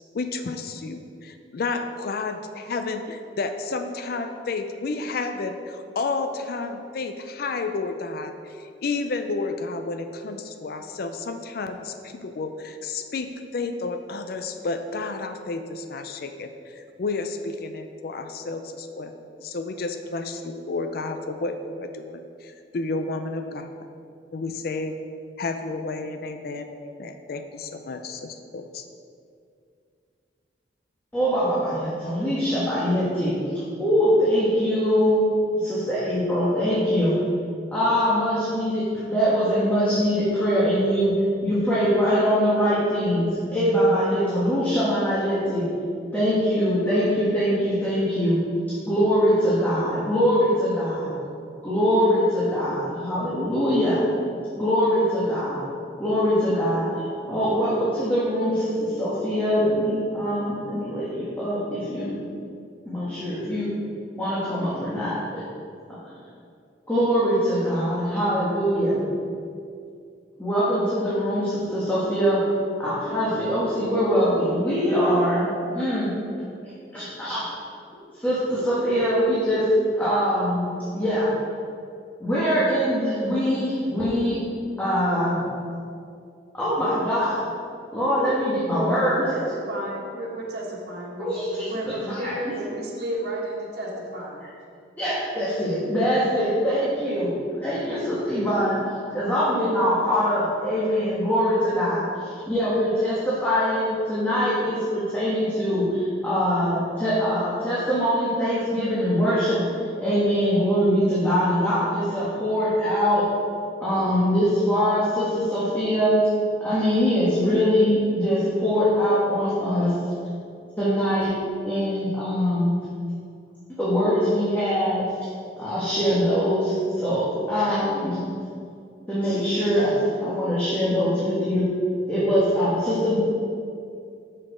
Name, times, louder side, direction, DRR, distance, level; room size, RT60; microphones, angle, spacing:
voice 1, 0.1-23.8 24.3-25.0 25.4-28.9, left 3 dB, 55° left, 7 dB, 0.4 m, -31 dB
voice 2, 31.1-33.3 33.8-37.1 37.7-41.1 41.4-45.7 46.1-48.4 48.8-51.1 51.6-54.0 54.5-55.6 56.0-62.2 62.8-63.7 64.2-65.4 65.9-66.0 66.9-69.0 70.4-72.4 72.8-76.1 76.6-77.4 78.2-79.6 80.0-81.3 82.2-84.4 84.8-85.5 86.5-87.4 87.9-89.2 91.2-91.4 91.8-92.5 95.0-97.3 97.6-98.8 99.1-109.6 110.0-113.2 113.8-116.2 116.6-119.9 120.8-121.3 121.6-122.7 123.8-125.0 125.6-128.3 129.1-131.7 132.1-133.2, equal, 10° left, -11 dB, 1.5 m, -23 dB
voice 3, 89.1-94.5, right 1 dB, 65° right, -4 dB, 1.6 m, -32 dB
6.6 x 6.0 x 5.0 m, 2.4 s
head